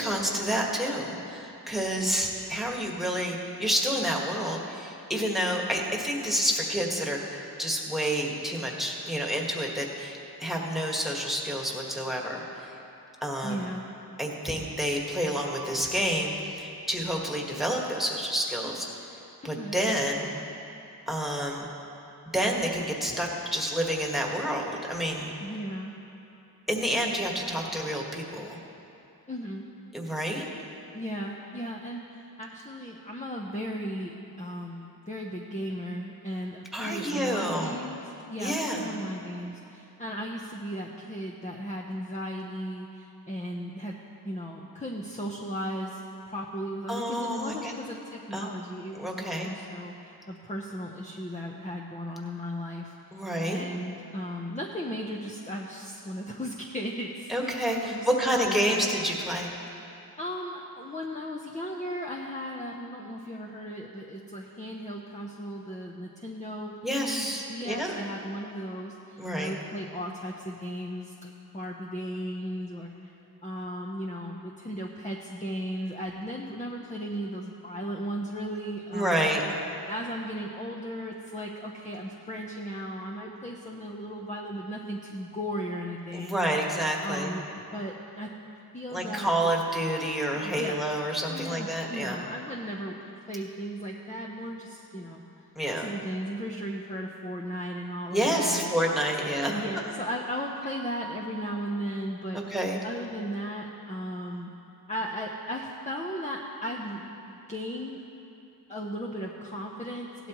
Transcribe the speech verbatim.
cons to that too, because how are you really you're still in that world, even though I, I think this is for kids that are just way too much, you know, into it that have no social skills whatsoever. Um, Yeah. I think they play along with this game to hopefully develop those social skills, but Mhm. then, um, then they can get stuck just living in that world. I mean, Yeah. in the end, you have to talk to real people, Mhm. right? Yeah, yeah, and actually, I'm a very, um, very big gamer and Are play online you? games. Yeah, I play Yeah. online games, and I used to be that kid that had anxiety and had, you know, couldn't socialize properly with other kids, and it Oh my wasn't god. because of technology, it Oh, was just more okay. so of personal issues I had going on in my life, Right. and, um, nothing major, just I was just one of those kids Okay. that just What kind of couldn't games did you play? um, when I was younger, I had um, I don't know if you ever heard of it, but it's a handheld console, the Nintendo Yes. D S. I Yep. had one of those, and I Right. would play all types of games, like Barbie games or, um, you know, Nintendo Pets games. I'd nev never played any of those violent ones really. Um, Right. but as I'm getting older, it's like, okay, I'm branching out. I might play something a little violent, but nothing too gory or anything. Right, exactly. Um, but I feel Like that Call of Duty or yeah. Halo or something like Yeah, that? Yeah. yeah, I would never play things like that, more just, you know, Yeah. silly things. I'm pretty sure you've heard of Fortnite and all of Yes, that. Fortnite, yeah. Yeah, so I I would play that every now and then, but Okay. other than that, um, I I I found that I've gained a little bit of confidence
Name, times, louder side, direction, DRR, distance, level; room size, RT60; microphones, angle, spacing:
voice 1, 0.0-12.8 13.2-13.6 14.2-18.9 19.4-20.3 21.1-21.7 22.3-25.3 26.7-28.6 29.9-30.5 36.7-37.8 38.4-38.9 46.9-47.7 48.3-48.5 48.9-49.5 53.1-53.6 57.3-59.5 66.8-68.0 69.2-69.5 78.9-79.4 86.1-87.3 88.9-92.2 95.5-95.9 98.1-99.6 102.3-102.8, equal, ahead, -1 dB, 1.7 m, -29 dB
voice 2, 13.4-13.9 19.4-19.8 25.4-26.0 29.3-29.7 30.9-38.0 38.3-44.0 44.2-58.9 60.2-73.1 73.4-79.2 79.9-86.4 87.0-88.3 88.7-89.3 90.3-90.8 91.3-93.0 93.3-95.2 95.8-98.7 99.5-102.4 102.8-104.5 104.9-108.0 108.7-110.3, equal, 20° left, -1 dB, 0.8 m, -36 dB
16.5 x 12.0 x 3.1 m, 2.8 s
wide cardioid pair, 55°, 39 cm